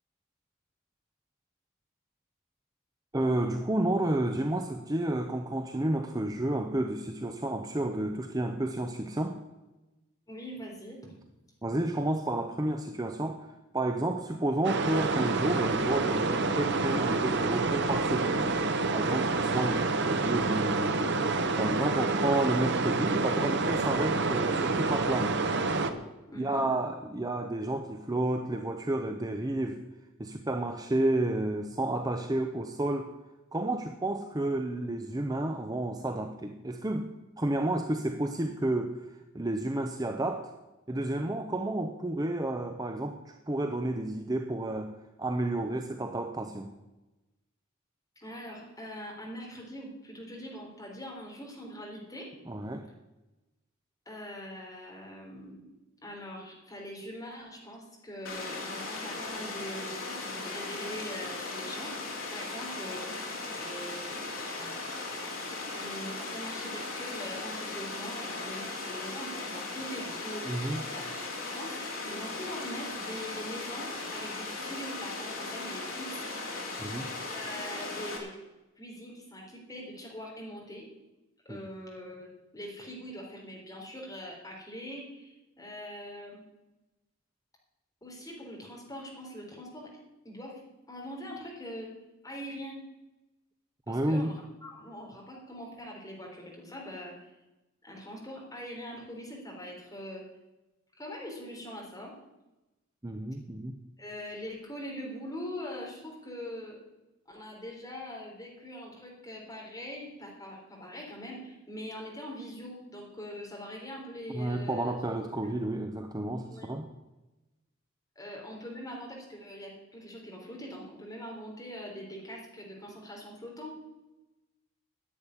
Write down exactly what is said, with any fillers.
Euh, du coup, Nour, euh, dis-moi, ça te dit euh, qu'on continue notre jeu un peu de situations absurdes, tout ce qui est un peu science-fiction. Oui, vas-y. Vas-y, je commence par la première situation. Par exemple, supposons qu'un jour, euh, tu vois, tu es très, un peu provoqué par ce jour. Par exemple, que ce soit un mercredi ou un jeudi. Par exemple, on prend le mercredi, la gravité s'arrête euh, sur toute la planète. Il y Mhm. a, il y a des gens qui flottent, les voitures elles dérivent, les supermarchés euh, sont attachés au sol. Comment tu penses que les humains vont s'adapter? Est-ce que, premièrement, est-ce que c'est possible que les humains s'y adaptent? Et deuxièmement, comment on pourrait, euh, par exemple, tu pourrais donner des idées pour euh, améliorer cette adaptation? Alors, euh, un mercredi ou plutôt jeudi, donc t'as dit un jour sans gravité. Ouais, Euh, alors, enfin, les humains, je pense qu'ils vont pas capable de, d'aider euh, les gens. Par exemple, euh, les, les supermarchés de fruits, euh, quand ils descendent, les, les maisons vont avoir tous des bouts de fruits. mhm, Je pense qu'ils vont pouvoir mettre des, des maisons avec des fils de patates, comme ça, comme des fils. mhm, Euh, des cuisines qui sont équipées de tiroirs aimantés. mhm. Euh, les frigos, ils doivent fermer, bien sûr, euh, à clé. Euh, aussi, pour le transport, je pense le transport, ils doivent inventer un truc euh, aérien. Oui, Parce qu'on oui. n'aura pas, on n'aura pas comment faire avec les voitures et tout ça. Bah, un transport aérien improvisé, ça va être euh, quand même une solution à ça. Mhm, mhm. Euh, l'école et le boulot, euh, je trouve que on a déjà euh, vécu un truc euh, pareil, pas, pas, pas pareil quand même, mais on était en visio, donc euh, ça va régler un peu les. Ouais, pendant la euh, période Covid, oui, exactement, c'est ça. Oui. Euh, on peut même inventer, parce qu'il y a toutes les choses qui vont flotter, donc on peut même inventer euh, des, des casques de concentration flottants.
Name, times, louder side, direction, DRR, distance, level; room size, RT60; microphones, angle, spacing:
voice 1, 3.1-9.4 11.6-13.5 13.7-18.5 18.9-21.0 21.6-25.4 26.4-29.8 30.2-33.1 33.5-39.0 39.3-40.5 40.9-44.9 45.2-46.7 52.5-52.8 70.5-70.8 76.8-77.1 81.5-81.6 93.9-94.3 103.0-103.8 114.3-116.9, right 1 dB, 20° right, 5 dB, 0.7 m, -31 dB
voice 2, 10.3-11.1 26.3-26.7 48.2-52.3 54.1-55.6 56.0-63.2 63.6-64.8 65.7-71.2 71.4-76.2 77.3-78.3 78.8-80.9 81.5-82.3 82.5-86.4 88.0-89.9 90.2-90.6 90.9-91.9 92.2-92.8 93.9-97.3 97.8-100.3 101.0-102.2 104.0-106.8 107.3-114.9 116.5-116.7 118.2-123.8, equal, 15° left, -2 dB, 3.6 m, -43 dB
sound 1, 14.6-25.9, right 3 dB, 55° right, 1.0 m, -28 dB
Water, 58.2-78.2, left 3 dB, 70° left, 3.2 m, -37 dB
11.0 x 8.4 x 9.8 m, 1.0 s
head